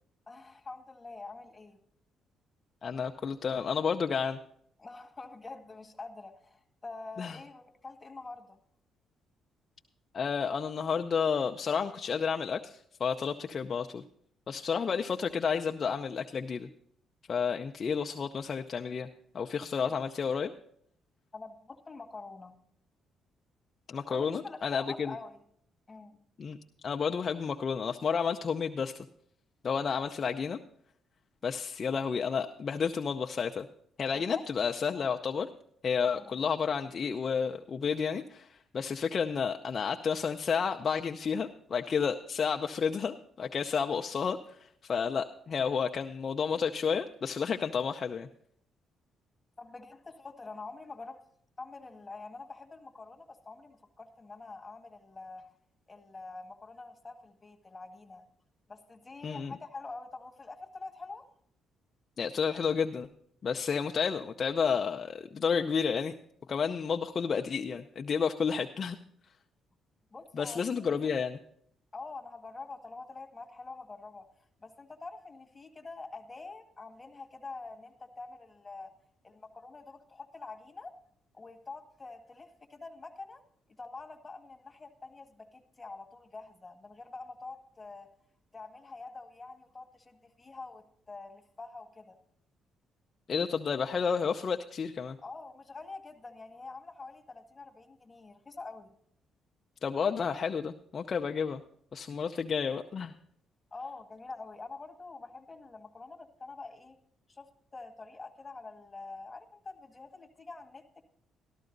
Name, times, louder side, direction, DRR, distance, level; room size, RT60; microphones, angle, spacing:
voice 1, 0.3-1.8 4.8-8.6 21.3-22.5 24.1-25.4 25.9-26.2 34.1-34.4 36.2-36.4 49.6-51.2 51.6-55.5 55.9-58.2 58.7-61.3 70.1-71.1 71.9-74.3 74.6-78.9 79.2-80.9 81.3-83.4 83.7-88.1 88.5-92.2 95.2-99.0 103.7-107.0 107.3-107.5 107.7-111.0, left 3 dB, 20° left, 6 dB, 1.9 m, -46 dB
voice 2, 2.8-4.4 7.2-7.4 10.1-14.0 14.5-16.7 17.3-19.1 19.3-20.5 23.9-25.1 26.4-26.6 26.8-29.1 29.6-30.6 31.4-33.7 34.0-35.5 35.8-48.3 59.2-59.5 62.2-63.1 63.4-66.1 66.5-69.0 70.3-71.4 93.3-95.2 99.8-101.6 101.9-103.1, left 6 dB, 45° left, 4 dB, 0.6 m, -31 dB
13.0 x 13.0 x 3.9 m, 0.65 s
cardioid pair, 90°, 0 cm